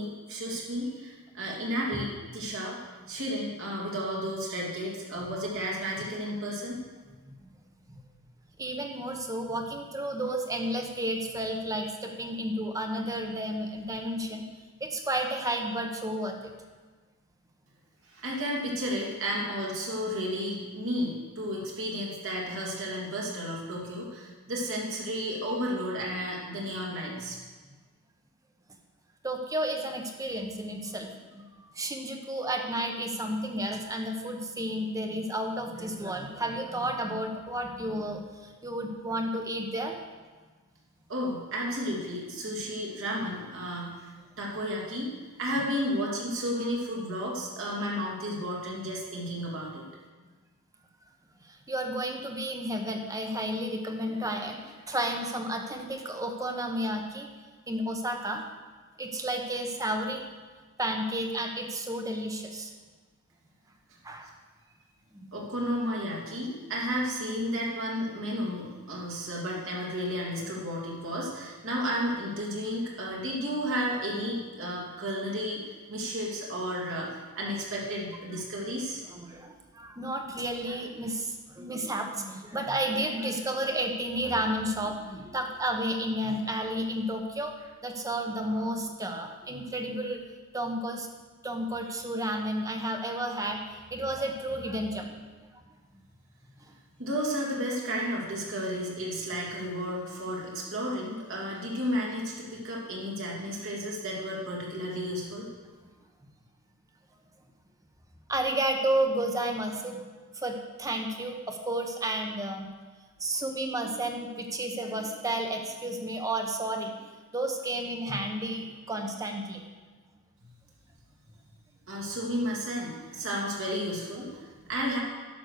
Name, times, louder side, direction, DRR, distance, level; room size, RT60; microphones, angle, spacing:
voice 1, 0.0-2.8 3.1-6.8 18.0-27.4 41.1-45.1 45.4-49.9 65.3-79.0 97.0-105.5 121.9-125.0, equal, 60° right, -3 dB, 2.7 m, -32 dB
voice 2, 8.6-14.4 14.8-16.5 29.2-39.9 51.5-57.3 57.7-58.4 59.0-60.3 60.8-62.7 64.0-64.3 65.1-65.2 73.0-73.1 79.1-90.2 90.5-91.1 91.4-95.1 96.6-96.7 108.3-112.7 113.2-116.9 117.3-119.6, right 1 dB, 15° right, 3 dB, 1.0 m, -32 dB
11.5 x 6.5 x 6.6 m, 1.4 s
head